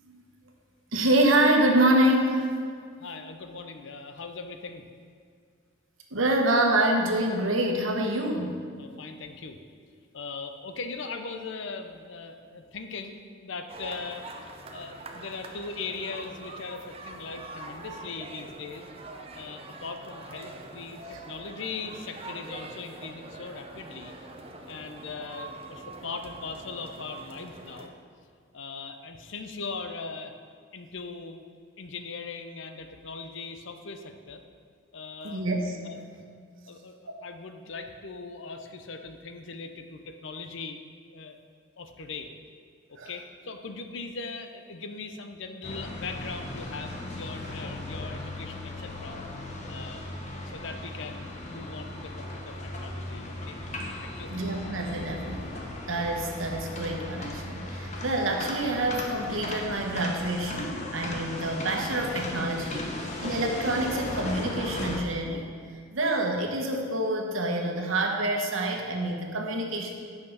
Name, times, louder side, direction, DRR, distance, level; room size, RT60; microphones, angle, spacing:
voice 1, 0.9-2.5 6.1-8.6 35.2-35.8 43.0-43.1 54.3-65.4 65.9-69.9, right 1 dB, 75° right, 2 dB, 1.1 m, -26 dB
voice 2, 3.0-4.9 8.8-9.6 10.1-14.3 14.7-18.9 19.3-24.2 24.7-27.9 28.5-30.4 30.7-31.4 31.8-34.4 34.9-35.4 35.8-36.0 36.7-40.8 41.1-41.4 41.8-42.3 43.1-49.2 49.7-50.0 50.5-53.6 54.0-54.3, left 4 dB, 65° left, 7 dB, 0.6 m, -39 dB
sound 1, 13.7-27.9, right 2 dB, 30° right, 0.6 m, -44 dB
sound 2, 45.6-65.0, left 1 dB, 35° left, 0.9 m, -37 dB
7.9 x 5.9 x 5.6 m, 2.1 s
head